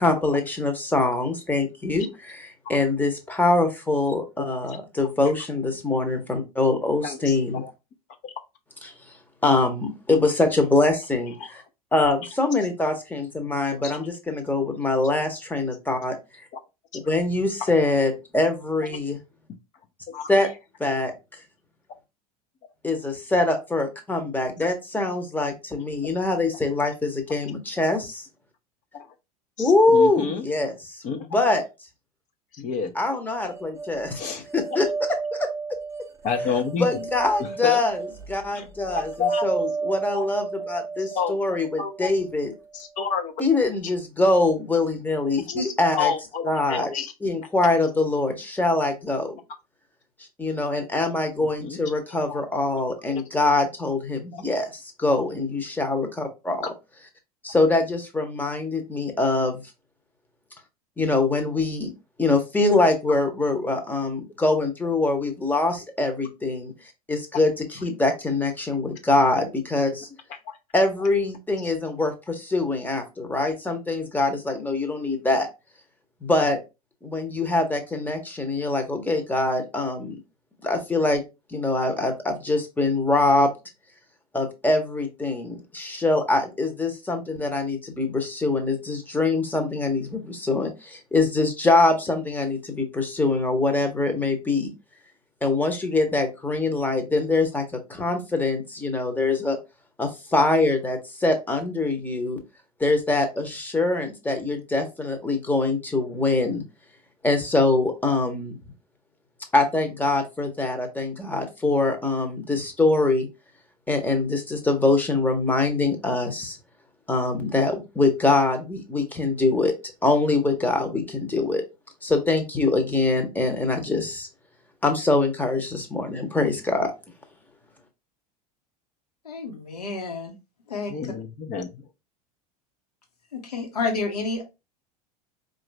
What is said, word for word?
compilation of songs. Thank you. And this powerful uh, devotion this morning from Joel Osteen. Um, it was such a blessing. Uh, so many thoughts came to mind, but I'm just going to go with my last train of thought. When you said every setback is a setup for a comeback, that sounds like to me, you know how they say life is a game of chess? Woo, mm-hmm. yes. Mm-hmm. But yeah, I don't know how to play chess. I don't either. But God does. God does. And so what I loved about this story with David, he didn't just go willy-nilly. He asked God, he inquired of the Lord, shall I go? You know, and am I going to recover all? And God told him, yes, go and you shall recover all. So that just reminded me of, you know, when we, you know, feel like we're we're uh, um going through or we've lost everything, it's good to keep that connection with God, because everything isn't worth pursuing after, right? Some things God is like, no, you don't need that. But when you have that connection and you're like, okay, God, um, I feel like, you know, I, I've I've just been robbed of everything. Shall I, is this something that I need to be pursuing? Is this dream something I need to be pursuing? Is this job something I need to be pursuing, or whatever it may be? And once you get that green light, then there's like a confidence, you know, there's a, a fire that's set under you. There's that assurance that you're definitely going to win. And so, um, I thank God for that. I thank God for, um, this story and, and this, this devotion reminding us, um, that with God, we, we can do it. Only with God, we can do it. So thank you again. And, and I just, I'm so encouraged this morning. Praise God. Amen. Thank God. Okay. Are there any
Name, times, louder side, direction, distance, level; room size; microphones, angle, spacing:
voice 1, 0.0-7.6 8.8-8.9 9.4-11.6 11.9-16.2 16.9-19.2 20.3-20.5 20.8-21.1 22.8-28.3 29.6-31.0 31.3-31.6 32.9-34.9 35.4-35.5 36.8-38.0 38.3-42.5 43.4-46.1 46.4-46.9 47.2-49.4 50.4-56.7 57.4-59.6 61.0-61.9 62.2-66.7 67.1-70.1 70.7-75.5 76.2-76.6 77.0-80.2 80.6-81.2 81.5-83.5 84.3-94.7 95.4-97.6 97.9-99.6 100.0-102.4 102.8-106.6 107.2-108.6 109.5-113.3 113.9-116.6 117.1-119.7 120.0-121.6 122.0-124.3 124.8-126.9, left 2 dB, 10° left, 1.0 m, -24 dB
voice 2, 7.0-7.7 11.4-11.5 13.7-13.8 20.1-20.3 26.0-26.1 28.9-29.1 29.6-30.4 31.0-31.4 32.6-32.9 34.2-34.4 34.7-34.8 36.2-36.9 37.6-37.8 38.5-38.7 38.9-39.5 40.1-40.3 41.1-41.4 41.8-42.1 42.7-43.3 43.8-43.9 45.4-47.1 51.6-51.8 52.3-52.4 54.3-54.4 62.8-62.9 70.5-70.6 130.9-131.8, left 6 dB, 40° left, 0.8 m, -29 dB
sound 1, 33.4-42.6, right 4 dB, 15° right, 0.5 m, -33 dB
voice 3, 129.2-130.3 130.7-131.0 133.3-134.4, left 3 dB, 75° left, 1.2 m, -29 dB
4.8 x 2.6 x 3.2 m
figure-of-eight pair, 80°, 20 cm